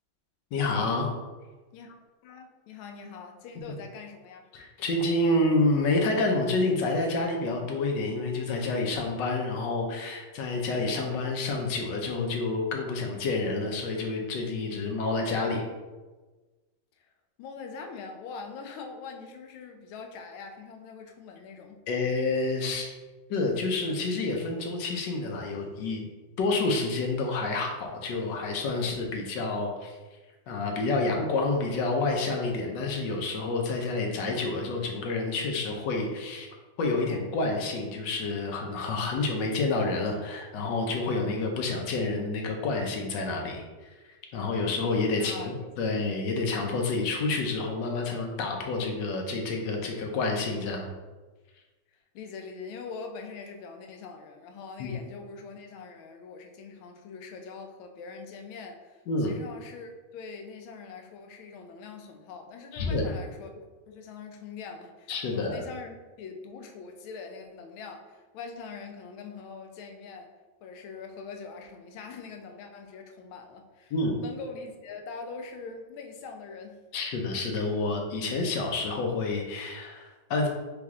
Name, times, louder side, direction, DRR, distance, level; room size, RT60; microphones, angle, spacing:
voice 1, 0.5-1.1 4.5-15.6 21.9-22.9 23.3-26.0 26.4-30.0 30.5-36.5 36.8-43.6 44.3-50.9 54.8-54.9 59.1-59.3 62.7-63.1 65.1-65.6 73.9-74.2 76.9-80.5, left 3 dB, 70° left, 1 dB, 1.3 m, -28 dB
voice 2, 2.2-4.4 17.0-17.1 17.4-21.8 45.2-45.9 52.1-63.6 63.9-70.3 70.6-76.8, left 5 dB, 85° left, 4 dB, 1.4 m, -43 dB
3.4 x 3.4 x 3.6 m, 1.2 s
omnidirectional pair, 2.2 m